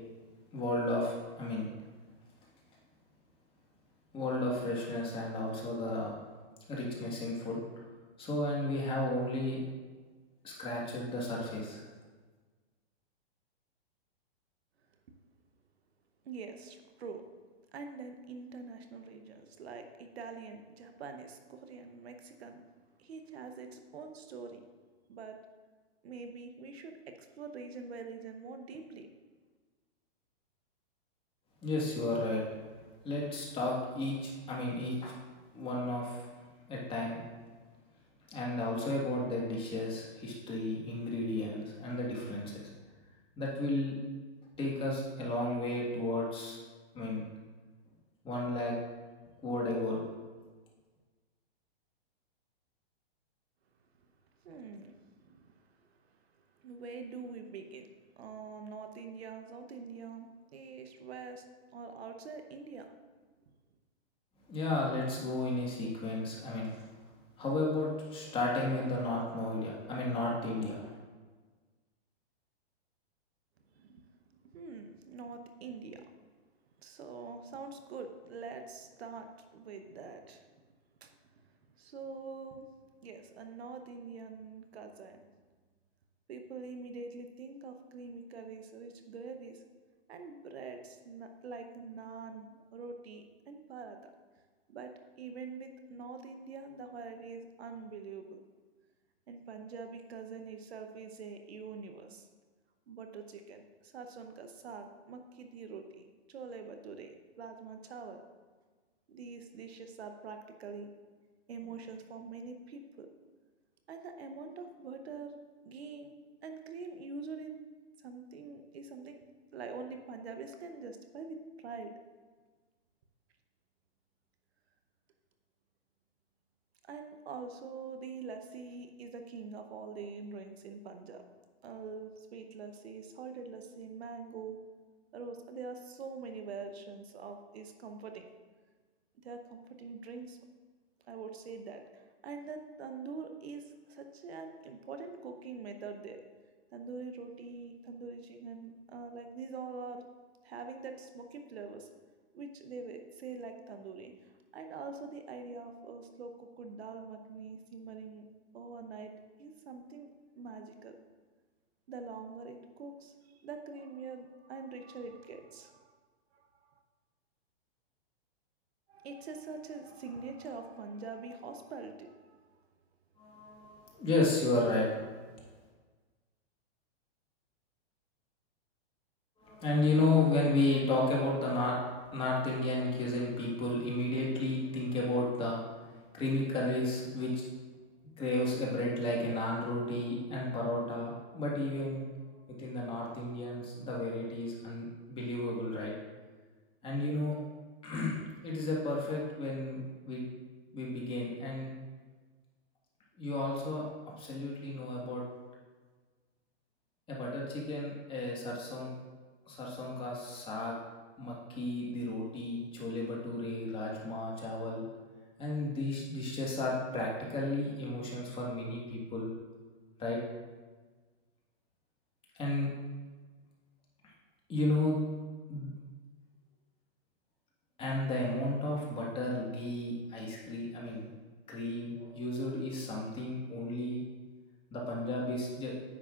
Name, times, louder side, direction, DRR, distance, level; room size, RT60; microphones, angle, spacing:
voice 1, 0.5-1.7 4.1-6.1 6.7-7.6 8.2-9.6 10.4-11.8 31.6-32.4 33.0-35.1 35.5-36.3 36.7-37.2 38.3-42.7 43.4-44.0 44.6-46.6 46.9-47.2 48.2-48.7 49.4-50.0 64.5-66.9 67.4-71.0 173.2-174.9 179.4-185.6 186.1-187.4 188.2-192.1 192.6-195.9 196.8-197.4 197.8-199.8 200.1-200.3 200.7-201.7 203.2-205.2 207.1-208.9 209.5-210.7 211.2-214.9 215.4-219.3 220.0-220.2 222.3-222.7 224.0-224.1 224.5-225.0 225.5-225.7 227.8-231.1 231.5-234.0 234.7-235.7, left 2 dB, 15° left, -2 dB, 1.6 m, -33 dB
voice 2, 16.2-17.2 17.7-22.7 23.0-24.6 25.1-25.4 26.0-29.1 54.4-56.2 56.6-57.9 58.2-61.4 61.7-62.9 73.7-74.0 74.5-76.0 76.8-80.5 81.0-81.2 81.4-82.7 83.0-85.2 86.3-89.6 90.1-94.1 94.7-94.9 95.2-98.4 99.3-102.3 102.9-108.2 109.1-110.9 111.5-113.1 113.9-115.4 115.6-116.1 116.4-117.6 118.0-119.2 119.5-121.9 126.8-131.2 131.6-134.6 135.1-138.3 139.2-140.4 141.1-146.2 146.7-150.0 150.4-151.9 152.3-158.3 158.5-159.1 159.4-160.1 160.4-160.9 161.9-166.0 166.3-166.7 168.9-172.5 179.6-179.8, right 4 dB, 75° right, 6 dB, 0.9 m, -45 dB
9.8 x 6.7 x 2.4 m, 1.4 s
hypercardioid pair, 140°, 32 cm